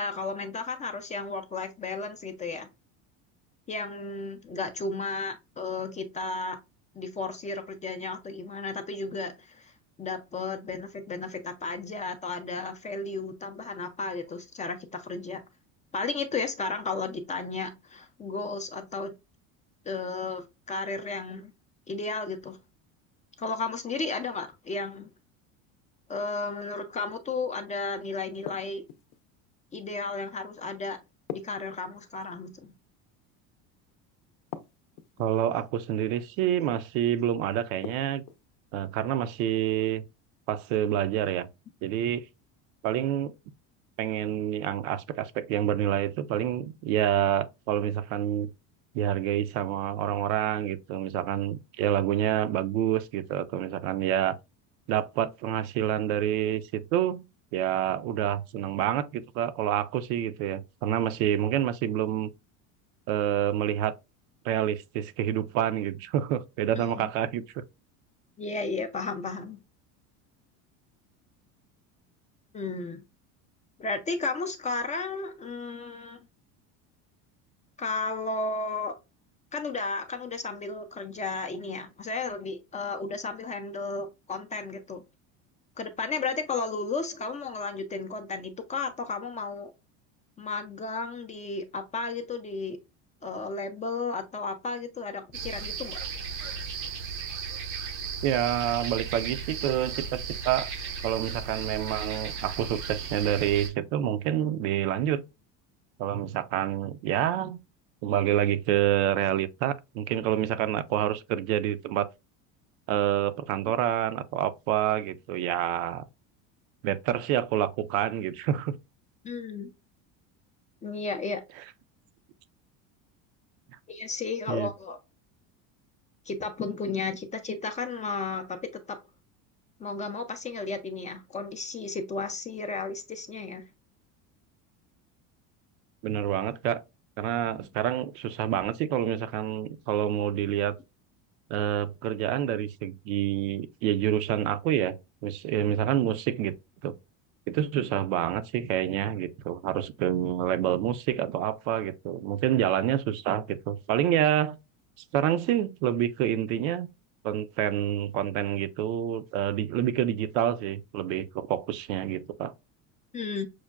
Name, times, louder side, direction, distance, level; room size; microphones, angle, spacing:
voice 1, 0.0-2.7 3.7-6.6 7.0-9.7 10.0-15.4 15.9-19.1 19.9-21.5 21.9-22.6 23.4-25.1 26.1-28.8 29.7-31.0 31.3-32.7 67.0-67.1 68.4-69.6 72.5-73.0 73.8-76.2 77.8-79.0 79.5-85.0 85.8-89.7 90.4-92.8 93.2-96.0 119.2-119.7 120.8-121.4 123.9-125.0 126.3-129.0 129.8-133.6 163.1-163.5, left 3 dB, 20° left, 0.3 m, -33 dB
sound 1, 28.5-29.2 31.3-32.3 34.5-35.3 37.8-38.5, left 10 dB, 75° left, 0.6 m, -41 dB
voice 2, 35.2-38.2 38.7-40.0 40.5-41.5 41.8-42.2 42.8-43.3 44.0-48.5 48.9-54.3 54.9-57.2 57.5-62.3 63.1-63.9 64.4-67.6 98.2-100.7 101.0-105.2 106.0-107.6 108.0-112.1 112.9-116.0 116.8-118.8 124.5-124.7 136.0-136.8 137.2-140.7 141.5-146.5 146.8-146.9 147.5-154.6 155.1-156.9 157.2-162.5, right 11 dB, 75° right, 0.5 m, -27 dB
sound 2, 95.3-103.7, right 6 dB, 90° right, 0.9 m, -36 dB
6.0 x 2.1 x 2.3 m
supercardioid pair, 105°, 40 cm